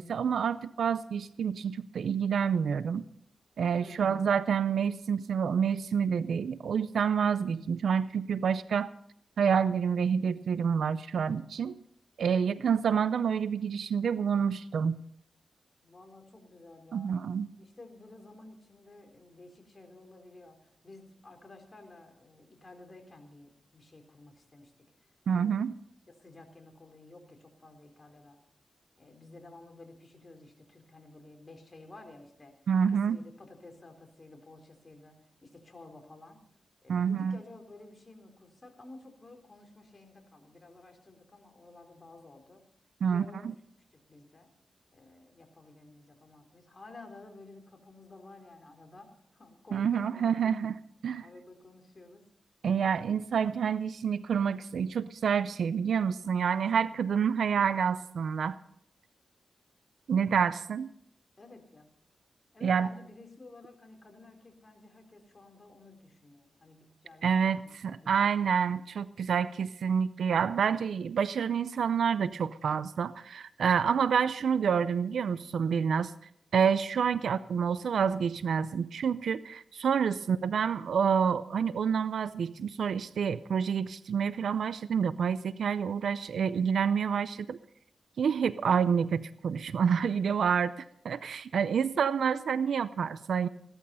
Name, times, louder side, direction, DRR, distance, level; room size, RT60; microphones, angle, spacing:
voice 1, 0.0-3.0 3.6-8.9 9.4-11.8 12.2-15.0 16.9-17.5 25.3-25.7 32.7-33.2 36.9-37.4 43.0-43.3 49.7-50.8 51.0-51.3 52.6-58.6 60.1-60.9 62.6-62.9 67.2-76.1 76.5-87.6 88.2-90.7 91.0-93.5, right 7 dB, 85° right, 15 dB, 0.5 m, -28 dB
voice 2, 3.8-4.3 12.3-12.7 15.8-17.1 17.6-24.7 25.0-25.7 26.1-28.4 29.0-32.6 32.9-35.2 35.4-36.4 36.8-42.6 43.1-43.5 43.9-44.5 44.9-50.5 51.2-52.3 55.8-56.3 56.6-57.0 61.4-61.9 62.5-68.8 80.2-80.5, left 2 dB, 35° left, 3 dB, 4.0 m, -53 dB
16.5 x 12.5 x 5.5 m, 0.69 s
cardioid pair, 60°, 0 cm